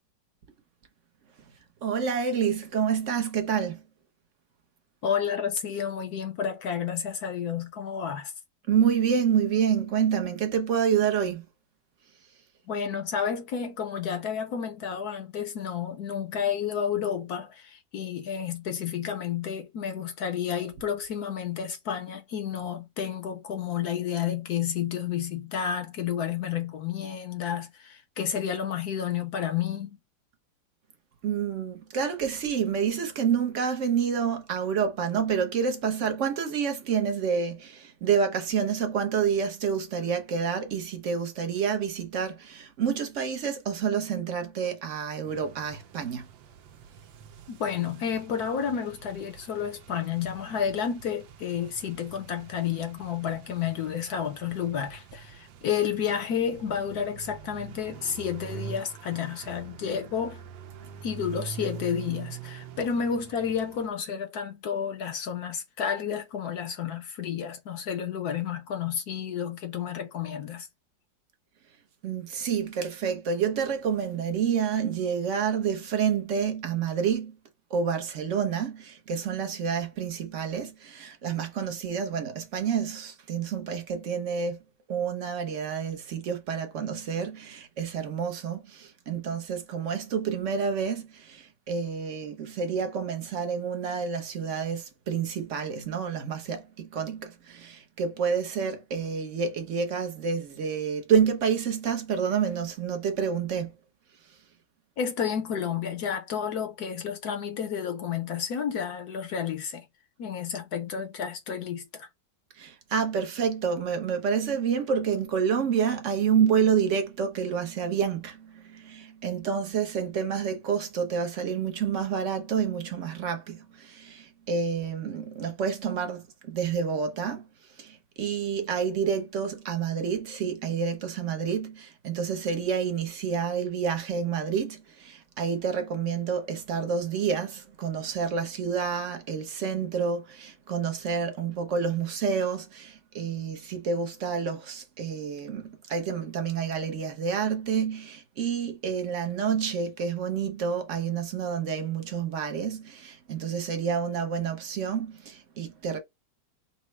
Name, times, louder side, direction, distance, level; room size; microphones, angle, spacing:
voice 1, 1.8-3.8 8.7-11.4 31.2-46.3 72.0-77.4 77.7-84.6 84.9-103.7 112.5-127.5 127.7-156.0, right 7 dB, 60° right, 0.8 m, -28 dB
voice 2, 5.0-8.3 12.7-30.0 47.5-60.4 61.0-70.7 105.0-109.9 110.2-112.1, left 8 dB, 65° left, 1.0 m, -31 dB
sound 1, 45.3-63.9, right 8 dB, 75° right, 1.4 m, -45 dB
4.2 x 2.1 x 4.3 m
omnidirectional pair, 2.1 m